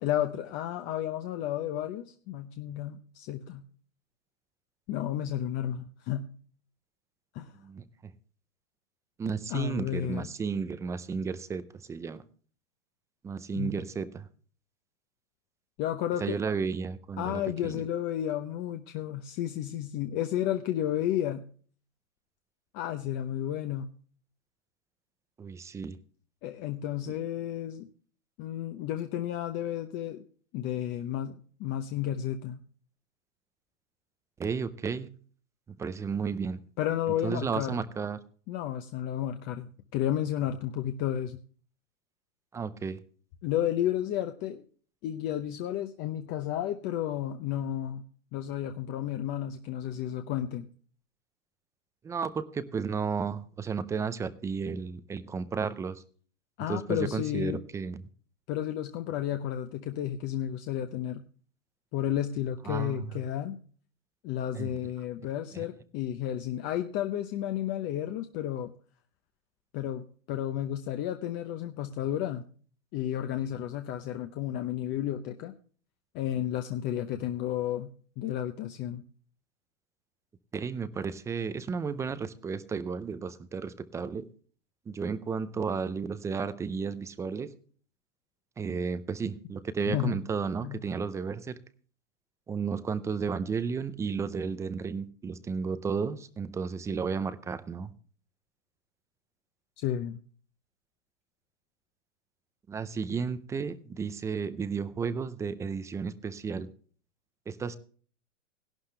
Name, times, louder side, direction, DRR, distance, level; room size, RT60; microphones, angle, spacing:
voice 1, 0.0-3.6 4.9-6.3 7.3-7.5 9.5-10.3 13.5-13.7 15.8-16.4 17.2-21.4 22.7-23.9 26.4-27.9 28.4-30.2 30.5-32.6 36.8-37.8 38.5-41.4 43.4-44.6 45.0-48.0 48.3-50.7 56.6-57.6 58.5-61.2 61.9-63.6 64.2-68.7 69.7-72.4 72.9-75.5 76.1-79.0 89.9-90.2 90.6-90.8 99.8-100.2, left 11 dB, 30° left, 7 dB, 0.8 m, -32 dB
voice 2, 7.6-8.1 9.2-11.6 11.9-12.2 13.2-14.3 16.2-17.8 25.4-26.0 34.4-35.1 35.8-36.6 37.2-38.2 42.5-43.0 52.0-56.0 56.7-58.0 62.7-63.0 64.5-64.8 80.5-84.2 84.9-87.5 88.6-91.6 92.5-97.9 102.7-106.7 107.5-107.8, right 5 dB, 10° right, 13 dB, 0.5 m, -33 dB
16.5 x 11.5 x 3.2 m, 0.43 s
hypercardioid pair, 140°, 39 cm